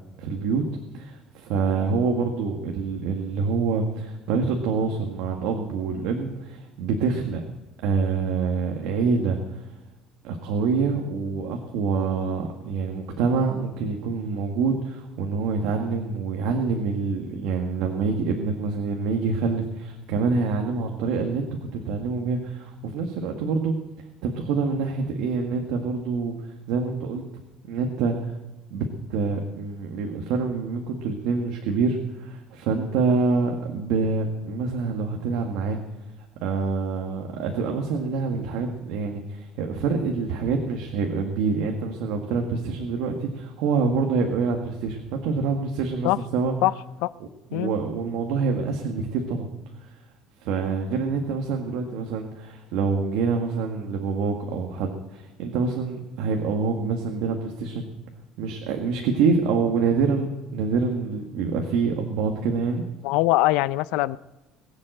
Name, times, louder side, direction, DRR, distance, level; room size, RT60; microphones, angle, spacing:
voice 1, 0.2-0.6 0.9-7.4 7.8-9.7 10.2-23.8 24.2-27.2 27.7-28.3 28.7-35.8 36.4-46.5 47.5-49.5 49.8-49.9 50.4-57.9 58.4-62.8, right 4 dB, 85° right, 2 dB, 1.8 m, -26 dB
voice 2, 63.0-64.2, left 17 dB, 90° left, 17 dB, 0.5 m, -22 dB
21.0 x 7.7 x 7.9 m, 1.1 s
cardioid pair, 165°, 0 cm